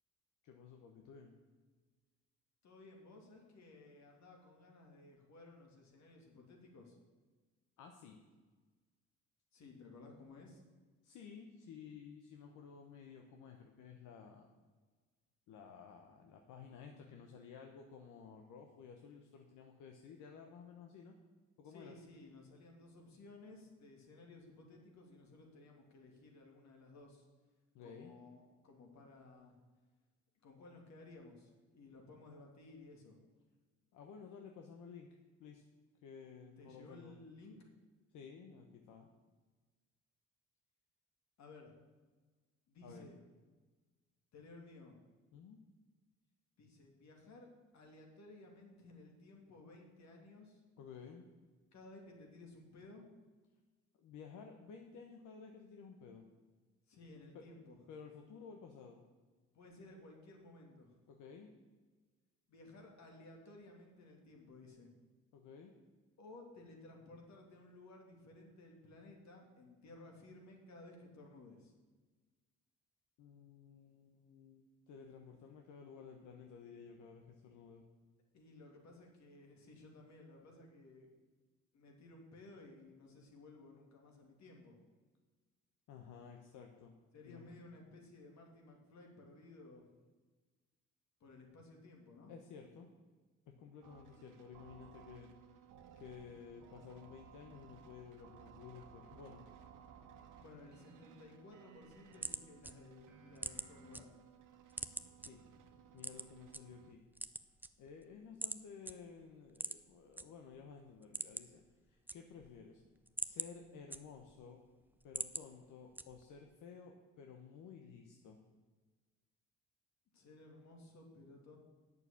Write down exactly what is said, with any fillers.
¿Qué pasó, papito? Bien. ¿Todo bien? ¿Vos sabés que andaba con ganas de jugar unos escenarios hipotéticos? Ah, sí. Sí, ¿te acordás cómo es? Sí, sí, sí me acuerdo medio cómo es. Creo que es la, la, la página esta que nos salía algo como rojo y azul y nosotros teníamos que decidir. Era más o menos así, ¿no? ¿O cómo Sí, era? sí, nos salían dos opciones de escenarios hipotéticos y nosotros teníamos que elegir alguna de las dos Ok. como, como para... ¿Con cuál nos quedaríamos? Y lo podemos debatir y eso. Ah, bueno, dale, pasame el link, please. Que ¿Te no lo llegó tengo. el link? Sí, aquí está. A ver, A ver. dice, te leo el mío. Ujú. Dice, viajar aleatoriamente en el tiempo veinte años Ok. cada vez que te tires un pedo. Viajar veinte años cada vez que te tiras un pedo. Sí, en el Pe- tiempo. ¿Pero el futuro o el pasado? Puede ser en cualquier momento. Ok. Viajar aleatoriamente en el tiempo, dice. Ok. O teletransportarte a un lugar diferente del planeta en tierra firme cada vez que estornudes. Mm, teletransportarme a cada lugar del planeta, diría yo, cada vez que estornudo. Y lo que pasa es que, sí, yo también, lo que pasa es que me tiro un pedo y no sé si vuelvo nunca más a mi tiempo. Ajá, exacto. Sería medio una especie de Marty McFly perdido por el espacio-tiempo, Es ¿no? cierto, es completamente cierto. Ahora imagínate que, que pasaron veinte años y no puede volver a construir el actual. Bueno, el setenta y cuatro por ciento dice la de, la de estornudar. Sí, mira lo que me salió aquí. Eh, es bastante... eh, bueno, ya vas a entender, mira, dice, ¿qué prefieres? ¿Ser hermoso pero tonto o ser feo pero muy listo? Ser hermoso, pero tonto.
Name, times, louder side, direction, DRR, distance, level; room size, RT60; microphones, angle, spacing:
voice 1, 0.4-1.3 7.8-8.2 11.0-14.5 15.5-21.1 21.6-22.0 27.7-28.1 32.0-32.1 33.9-35.1 35.4-35.6 36.0-37.2 38.1-39.1 42.8-43.1 45.3-45.6 50.8-51.3 54.0-56.3 57.3-57.4 57.9-59.0 61.1-61.5 65.3-65.7 73.2-77.8 85.9-86.9 87.2-87.5 92.3-92.9 93.5-95.3 96.0-99.5 105.2-105.4 105.9-107.0 107.8-111.6 111.9-112.8 113.2-114.6 115.0-118.4, left 6 dB, 85° left, 3 dB, 1.1 m, -54 dB
voice 2, 2.6-7.0 9.5-10.6 21.6-27.3 27.8-29.6 30.4-33.2 36.6-37.6 41.4-41.7 42.7-43.2 44.3-45.0 46.6-47.5 47.7-50.6 51.7-53.1 56.9-57.8 59.5-61.0 62.5-64.9 66.2-71.7 78.3-81.1 81.7-84.8 87.1-89.9 91.2-92.3 100.4-104.1 120.1-121.6, left 2 dB, 65° left, 1 dB, 2.7 m, -57 dB
sound 1, 93.8-106.9, right 8 dB, 80° right, 1.3 m, -59 dB
sound 2, 101.8-104.0 104.4-105.3 106.0-106.6 107.1-108.0 108.4-108.6 108.9-109.0 109.5-110.2 110.6-110.7 111.0-111.6 111.9-112.6 113.0-114.4 114.8-115.5 116.0-116.4, right 2 dB, 5° right, 0.5 m, -43 dB
8.5 x 6.8 x 8.4 m, 1.3 s
cardioid pair, 90°, 30 cm